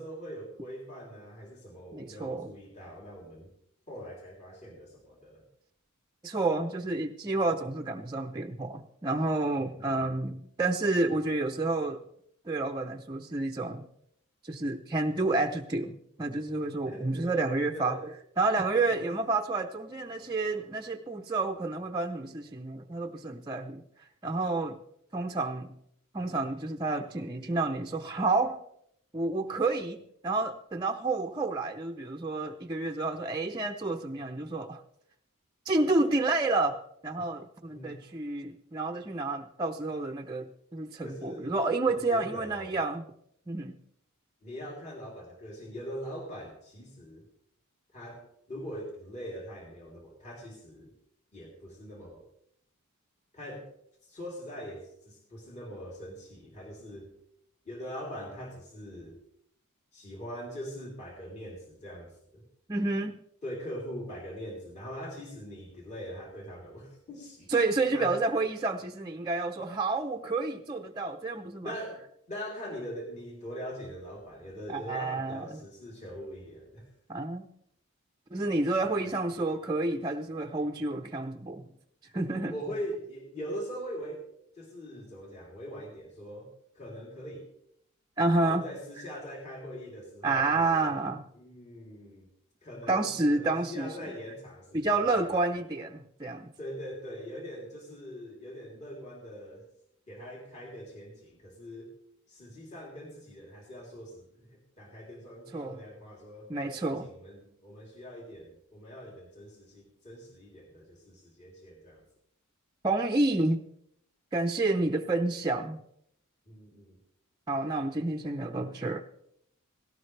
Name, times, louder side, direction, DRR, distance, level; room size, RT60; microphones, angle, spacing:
voice 1, 0.0-3.5 3.9-5.4 9.6-10.2 16.8-17.1 17.7-18.0 18.8-19.1 37.7-38.0 41.0-41.6 41.9-42.8 44.4-47.3 47.9-50.9 51.3-52.2 53.3-53.7 54.1-57.1 57.7-59.1 59.9-62.4 63.4-67.5 67.9-68.2 71.6-76.9 82.5-84.2 84.6-87.5 88.3-91.0 91.3-92.3 92.6-95.3 96.6-99.6 100.1-101.9 102.3-106.5 106.9-112.0 116.5-117.0, equal, 35° left, -3 dB, 3.5 m, -42 dB
voice 2, 1.9-2.5 6.2-12.0 12.5-13.8 14.4-23.8 24.2-24.8 25.1-25.7 26.1-28.6 29.1-34.8 35.7-43.0 43.5-43.8 62.7-63.2 67.5-71.8 74.7-75.6 77.1-77.5 78.3-81.7 82.1-82.5 88.2-88.6 90.2-91.2 92.9-93.9 94.7-96.5 105.5-105.8 106.5-107.1 112.8-113.6 114.3-115.8 117.5-119.0, right 2 dB, 20° right, 4 dB, 0.7 m, -29 dB
18.0 x 17.0 x 3.3 m, 0.73 s
head